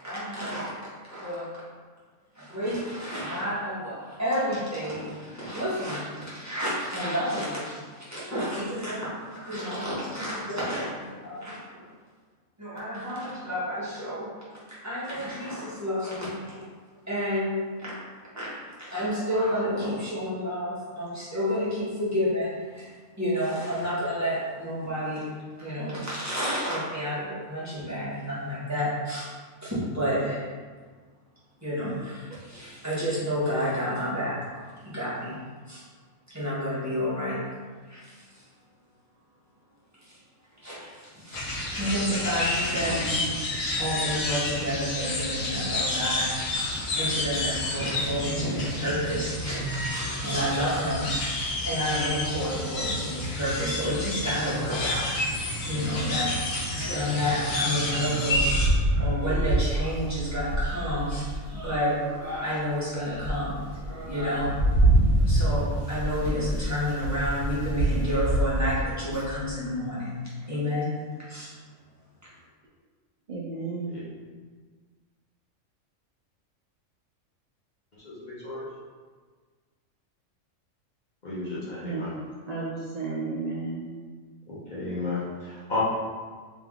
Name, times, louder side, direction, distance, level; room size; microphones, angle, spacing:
voice 1, 0.0-0.7 1.1-1.5 2.3-11.6 12.6-14.3 14.8-16.6 17.1-17.9 18.3-18.5 18.8-22.9 23.2-25.3 25.6-29.3 29.6-30.4 31.6-34.4 34.8-35.4 35.7-35.8 36.3-37.4 37.9-38.2 40.6-43.3 43.8-55.1 55.6-58.6 58.9-64.6 65.2-70.1 70.5-70.9 71.3-71.5, equal, 15° right, 1.1 m, -30 dB
sound 1, 41.3-58.7, left 2 dB, 90° left, 1.2 m, -30 dB
voice 2, 42.7-43.3 73.3-74.0 81.8-83.9, right 3 dB, 75° right, 0.3 m, -33 dB
Rain, 58.3-61.8 62.3-62.4 62.9-69.5, right 1 dB, 65° left, 1.3 m, -26 dB
voice 3, 81.2-82.1 84.5-85.2 85.7-85.8, left 2 dB, 40° left, 1.0 m, -32 dB
3.4 x 3.0 x 3.5 m
omnidirectional pair, 1.3 m